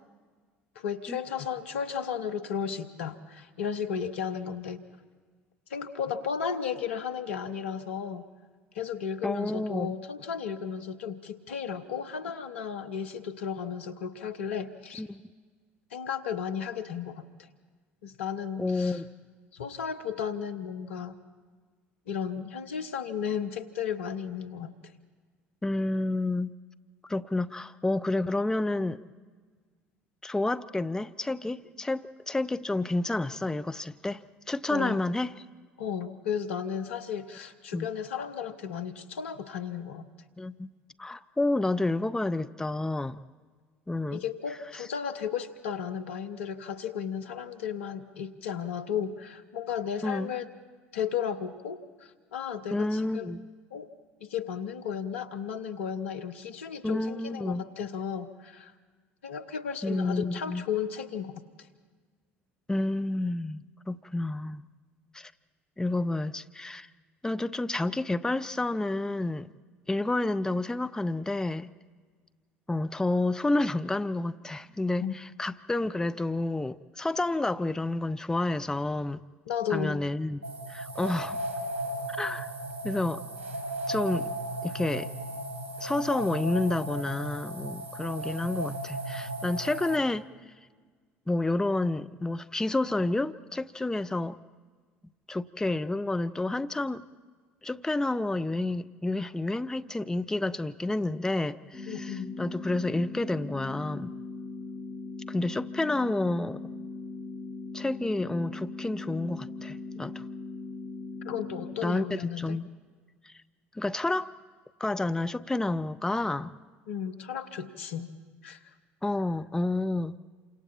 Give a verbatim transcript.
부회출 차선, 추월 차선으로 들어올 수 있다. 이런 식으로 얘기하는 건데 생각보다 뻔한 얘기를 하는 게 아니라서 계속 어. 읽으면서도 천천히 읽으면서 좀 디테일하고 하나하나 예시도 들어가면서 그렇게 하길래 음. 생각을 많이 하게 된 것 같아. 그래서 나는 어. 소설보다는 뭔가 이런 현실성 있는 책들을 많이 읽는 것 같아. 음. 그렇구나. 어 그래 그러면은 좋았겠네 책이? 책 책이 좀 괜찮았어 읽었을 때? 추천할 어. 만해? 어 그래서 나는 사실 음. 주변의 사람들한테 많이 추천하고 다니는 것 같아. 음. 어 나도 읽어봐야 되겠다. 음. 이게 '꼭 부자가 되고 싶다.'라는 마인드를 가지고 있는 사람들만 읽지 않아도 뭔가 내 음. 삶을 되돌아보고 '아 내가 지금 음. 어 이게 맞는 거였나? 안 맞는 거였나?' 이런 기준이 좀 생기는 것 음. 같아서 생각해 볼 수 있는 아주 참 음. 좋은 책인 것 같아. 음. 그렇구나. 읽어봐야지. 나도 좀 자기 계발서는 읽어야 된다고 생각하는데 어 더 손은 안 가는 것 같아. 근데 음. 가끔 그래도 서점 가고 이러는 건 좋아해서 나도. 가면은 어 그래서 좀 이렇게 서서 뭐 읽는다거나 뭐 그러긴 한 것 같아. 난 최근에 뭐 요런 뭐 비소설류 책 중에서 좋게 읽은 거는 또 한참 쇼펜하우어 유행이 유행 유행 하여튼 인기가 좀 있긴 했는데 나도 그래서 읽게 된 거야. 근데 쇼펜하우어 책이 어 좋긴 좋은 것 같아 나도. 그건 또 어떤 나한테도 내용이었는데? 좀 그러니까 철학가잖아 쇼펜하우어가. 음 철학 좋지. 어 어.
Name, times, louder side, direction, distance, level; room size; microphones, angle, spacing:
voice 1, 0.7-4.9 5.7-8.2 8.7-15.0 15.9-17.5 18.0-19.0 19.5-21.2 22.1-24.7 34.7-35.0 35.8-40.1 44.1-50.5 50.9-53.3 53.7-53.9 54.2-58.7 59.2-61.7 75.0-75.2 79.5-80.0 101.9-102.4 111.2-112.6 116.9-118.1 118.4-118.6, left 7 dB, 75° left, 1.1 m, -34 dB
voice 2, 9.2-9.9 15.0-15.2 18.6-19.0 25.6-26.5 27.0-29.0 30.2-35.3 37.7-37.9 40.4-40.7 41.0-43.2 43.9-44.2 44.7-44.8 50.0-50.3 52.7-53.5 56.8-57.6 59.8-60.6 62.7-64.6 65.1-65.3 65.8-66.9 67.2-69.5 69.9-71.7 72.7-79.2 79.7-80.4 80.7-81.4 82.1-82.5 82.8-83.2 83.9-84.3 84.6-85.1 85.8-90.2 91.3-94.4 95.3-97.0 97.6-104.1 105.3-106.6 107.7-110.2 111.8-112.7 113.2-113.3 113.7-114.3 114.8-116.5 119.0-120.2, left 2 dB, 10° left, 0.6 m, -30 dB
sound 1, 80.4-90.0, right 1 dB, 80° right, 1.8 m, -36 dB
sound 2, 101.7-111.7, left 3 dB, 10° right, 5.7 m, -40 dB
28.5 x 25.5 x 4.4 m
figure-of-eight pair, 65°, 7 cm